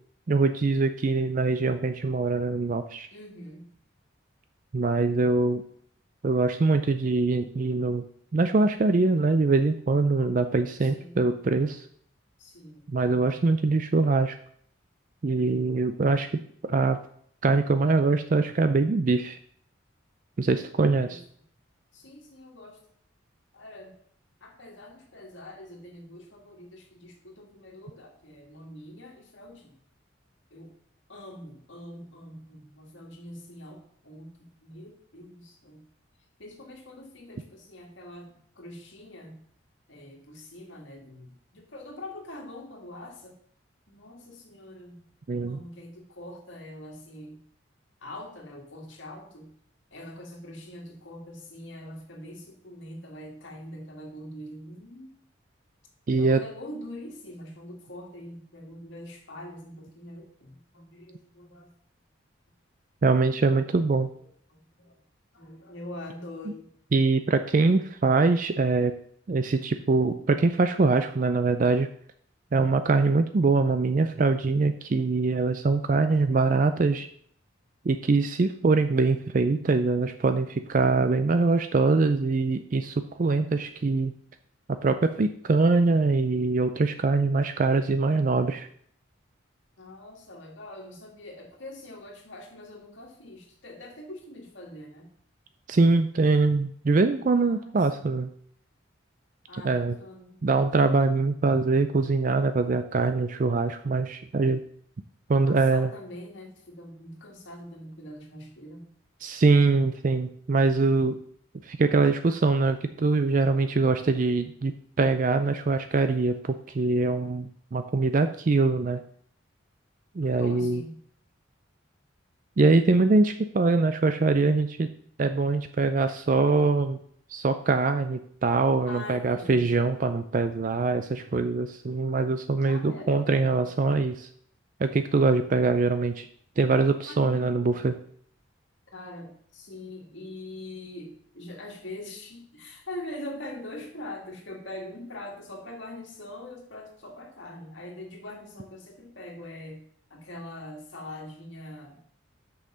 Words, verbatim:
no rodízio aqui na região que a gente mora, né, no norte. Mas eu, eu gosto muito de ir, ir no, na churrascaria, né? De vez em quando, não dá pra ir sempre pelo Sim, preço. sim. Mas eu gosto muito de churrasco. E eu acho que a carne que eu mais gosto, eu acho que é a baby beef. Não sei se tu conhece. Hum. Sim, sim, eu gosto. Cara, apesar dos pesares, eu tenho duas favoritas que disputam o primeiro lugar, que é maminha e fraldinha. Eu amo, amo, amo, amo. Uma fraldinha assim ao ponto. Meu Deus do céu. Principalmente quando fica, tipo assim, aquela crostinha é, por cima, né, do, de pro- do próprio carvão quando assa. Nossa Senhora, eu Hum. amo que aí tu corta ela assim, alta, né, o corte alto. Ela com essa crostinha, tu corta assim, ela fica bem suculenta, vai caindo aquela gordurinha. Hum, E não é, pela gordura em si, mas quando corta e a gordura espalha assim, um pouquinho, ela é bom. realmente é muito bom. Eu adoro. E para quem faz é, esse tipo, para quem faz churrasco, né, na verdade, é uma carne muito boa, uma mini fraldinha, que elas são carnes baratas e que, se forem bem feitas, elas podem ficar bem mais gostosas e, e suculentas que a própria picanha e outras carnes mais caras e mais nobres. Nossa, legal, eu não sabia. É porque assim, eu gosto de churrasco, mas eu nunca fiz. Tu te- Deve ter costume de fazer, né? Sim, tem. De vez em quando eu Massa. faço, né? Ah, É, bacana. dá um trabalhinho fazer, cozinhar, né? Fazer a carne, o churrasco, mas a gente, quando, Cansar é, também, né? Tu fica muito cansado tendo que cuidar da churrasqueira. sim, sim. Mas o, fica aquela discussão, né? O que tu geralmente gosta de, de pegar na churrascaria, porque é um- uma comida aquilo, né? E Como aí, assim? e aí tem muita gente que fala, na churrascaria a gente, é bom a gente pegar só, só carne e tal, não Ah, pegar entendi. feijão para não pesar, essas coisas assim, mas eu sou meio do Ah, é? contra em relação a isso. É o que que tu gosta de pegar geralmente? Tem várias opções, né, no buffet. Cara, sim, e já- às vezes, às vezes eu pego dois pratos, que eu pego um prato só para guarnição e outro prato só para carne. Aí de de guarnição que eu sempre pego é aquela saladinha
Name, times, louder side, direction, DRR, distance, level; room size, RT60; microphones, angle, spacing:
voice 1, 0.3-3.1 4.7-5.6 6.2-8.0 8.3-11.8 12.9-14.4 15.2-17.0 17.4-19.4 20.4-21.2 45.3-45.6 56.1-56.4 63.0-64.1 66.9-68.9 69.3-71.9 72.5-77.1 77.9-84.1 84.8-88.7 95.7-98.3 99.6-99.9 100.4-104.6 105.3-105.9 109.2-111.2 111.6-119.0 120.2-120.8 122.6-124.9 125.2-127.0 127.3-134.3 134.8-136.3 136.6-137.9, right 3 dB, 40° right, 9 dB, 0.4 m, -23 dB
voice 2, 3.1-3.7 10.8-11.3 12.4-13.4 20.7-21.2 21.9-22.8 23.5-24.0 24.4-29.8 30.5-30.8 31.1-35.8 36.4-39.4 39.9-43.4 43.9-45.0 45.3-47.4 48.0-49.5 49.9-55.2 56.1-61.7 63.2-63.9 64.2-65.0 65.3-66.7 89.8-95.1 97.4-98.1 99.5-100.4 105.4-108.9 120.4-121.0 128.9-129.7 132.6-133.7 137.1-137.8 138.9-149.8 150.1-152.0, left 1 dB, 65° left, 1 dB, 2.0 m, -43 dB
6.6 x 5.6 x 6.3 m, 0.62 s
head